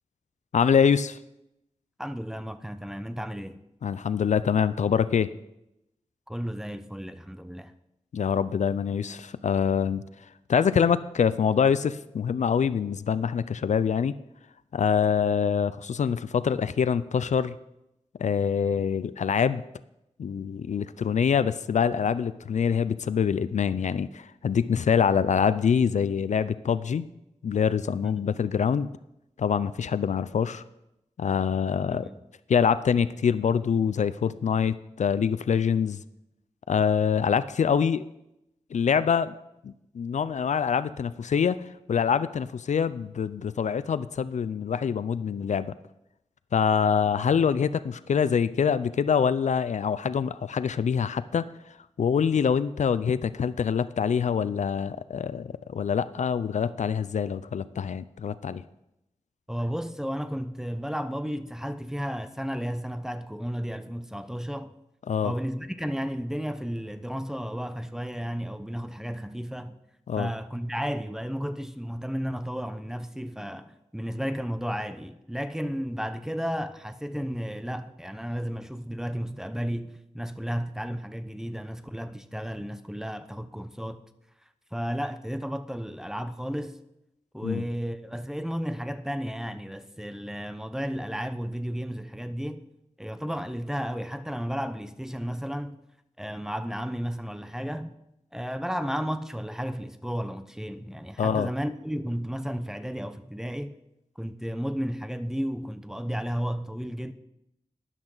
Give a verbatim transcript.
عامل ايه يا يوسف؟ الحمد لله يا مروان، انا تمام. انت عامل ايه؟ أنا الحمد لله تمام، انت اخبارك ايه؟ كله زي الفل الحمد لله. يا رب دايما يا يوسف. آه، كنت عايز اكلمك في موضوع يوسف مهم قوي بالنسبه لنا احنا كشباب يعني. آه، خصوصا ان في الفتره الاخيره انتشر آه، الالعاب الالكترونيه، بس بقى الالعاب الالكترونيه اللي هي بتسبب الادمان يعني. هديك مثال على الالعاب دي زي لعبه ببجي، بلايرز انون باتل جراوند. طبعا ما فيش حد ما يعرفهاش. آه، في العاب تانية كتير برضو زي فورتنايت، ليج اوف ليجندز، العاب كتير قوي. اللعبه نوع من انواع الالعاب التنافسيه، والالعاب التنافسيه ب- بطبيعتها بتسبب ان الواحد يبقى مدمن اللعبه. فهل واجهتك مشكله زي كده قبل كده، ولا يعني او حاجه او حاجه شبيهه حتى؟ وقول لي لو انت واجهتك هل تغلبت عليها ولا آه، ولا لا، واتغلبت عليها ازاي لو اتغلبتها يعني اتغلبت عليها؟ هو بص، هو انا كنت بلعب بابجي، اتسحلت فيها سنه اللي هي السنه بتاعت كورونا دي ألفين وتسعتاشر. هو اه. بالنسبه لي كان يعني الدنيا في الدراسه واقفه شويه يعني، او بناخد حاجات خفيفه. اه. فكنت عادي بقى، ما كنتش مهتم ان انا اطور من نفسي، فبالنسبه لي كان الموضوع عادي. لكن بعد كده حسيت ان لا، يعني انا لازم اشوف دلوقتي مستقبلي. الناس كلها بتتعلم حاجات جديده، الناس كلها بتشتغل، الناس كلها بتاخد كورسات. فلا ابتديت ابطل العاب خالص. و... مم. بس بقيت مدمن حاجات تانية يعني. بس الموضوع الألعاب والفيديو جيمز والحاجات دي يعتبر قللتها قوي. حتى لما بلعب بلاي ستيشن مثلا آه، مع ابن عمي مثلا ولا حاجة، آه، بلعب معاه ماتش ولا حاجة في الأسبوع ولا ماتشين يعني. حتى اه. زمان قوي كنت مثلا في إعدادي أو في ابتدائي كنت مدمن الحاجات دي، وكنت بقضي عليها وقت طويل جدا.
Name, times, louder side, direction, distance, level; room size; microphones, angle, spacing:
voice 1, 0.5-1.2 3.8-5.3 8.1-10.0 10.5-14.1 14.7-17.6 18.2-19.6 20.2-27.1 27.4-28.9 29.4-30.6 31.2-32.1 32.5-36.0 36.7-38.0 38.7-39.4 39.6-41.6 41.9-45.7 46.5-51.5 52.0-58.6 65.1-65.3 70.1-70.3 87.4-87.6 101.2-101.5, left 7 dB, 70° left, 0.5 m, -25 dB
voice 2, 2.0-3.6 6.3-7.7 28.2-28.3 31.9-32.2 59.5-64.7 65.2-69.8 70.2-84.0 84.7-86.8 87.3-92.6 93.0-95.8 96.2-97.9 98.3-103.8 104.2-107.1, equal, 5° right, 0.8 m, -33 dB
12.0 x 11.0 x 4.0 m
cardioid pair, 65°, 13 cm